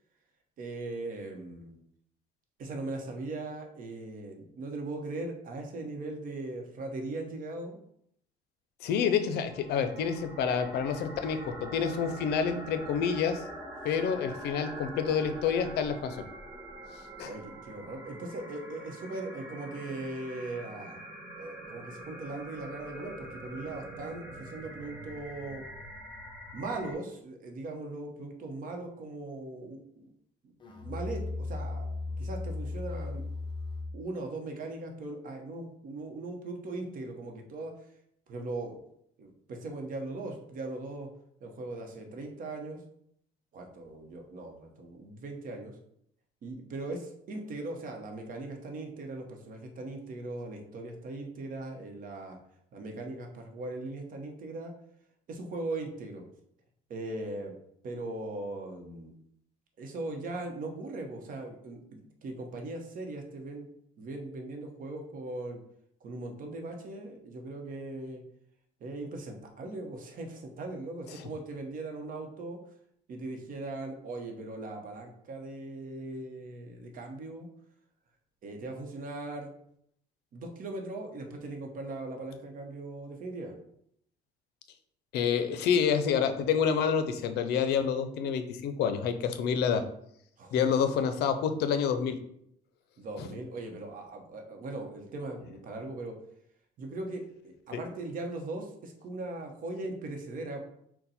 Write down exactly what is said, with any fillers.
Eh, Esa no me la sabía, eh, no te lo puedo creer, a ese nivel de ratería han llegado. Sí, de hecho, o sea, es que, a ver, tienes, para, para no ser tan injusto, tienes un final entre comillas, pero el final completo de la historia está en la expansión. Oye, qué, qué horror. Entonces, eh, eh, es súper eh, como que ah, eh, como que se junta el hambre y la gana de comer, porque por un lado están ofreciendo productos malos, eh, digámoslo, productos malos como mal hechos. O sea, quizás te funcionan una o dos mecánicas, pero ah, no, no- no un producto íntegro, como que todo, por ejemplo, pensemos en Diablo dos. Diablo dos es un juego de hace treinta años, ¿cuánto? Yo, no, ¿cuánto? veinte años. Y, pero es íntegro, o sea, la mecánica está íntegra, los personajes están íntegros, la historia está íntegra, eh, la- las mecánicas para jugar en línea están íntegras. Es un juego íntegro. Eh, pero mm, eso ya no ocurre, po. O sea, mm, que compañías serias te ven, ven vendiendo juegos con, con un montón de baches, yo creo que es impresentable, o sea, impresentable, loco. Eso es como te vendieran un auto y te dijeran, oye, pero la palanca de, de cambio eh, te va a funcionar dos kilómetros y después tienes que comprar la, la palanca de cambio definitiva. Eh, sí, es así. Ahora te tengo una mala noticia. En realidad, Diablo dos tiene veinticinco años, hay que asumir la edad. Diablo dos fue lanzado justo el año dos mil. Dos mil, oye, pero a- a- a- bueno, el tema es para algo, pero yo creo que eh, Sí. aparte del Diablo dos es como una joya imperecedera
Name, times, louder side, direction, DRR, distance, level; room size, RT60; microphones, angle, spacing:
voice 1, 0.6-1.8 2.6-7.8 17.2-21.0 21.3-25.7 26.5-30.0 30.4-30.5 30.8-31.9 32.2-33.3 33.9-37.7 38.3-38.8 39.2-41.1 41.4-42.8 43.5-45.8 46.4-52.4 52.7-54.7 55.3-56.2 56.9-57.5 57.8-59.1 59.8-63.7 64.0-65.6 66.0-68.2 68.8-72.6 73.1-77.5 78.4-79.5 80.3-83.5 90.4-90.7 93.0-96.2 96.8-100.6, right 2 dB, 55° right, 3 dB, 0.8 m, -39 dB
voice 2, 8.8-13.4 13.8-16.2 17.2-17.3 71.2-71.3 85.1-89.8 90.5-92.2 93.2-93.3, left 7 dB, 75° left, 9 dB, 0.5 m, -28 dB
sound 1, 9.1-26.9, right 1 dB, 10° right, 1.1 m, -44 dB
Musical instrument, 30.6-34.1, left 3 dB, 30° left, 0.7 m, -36 dB
4.1 x 2.2 x 4.0 m, 0.71 s
cardioid pair, 110°, 17 cm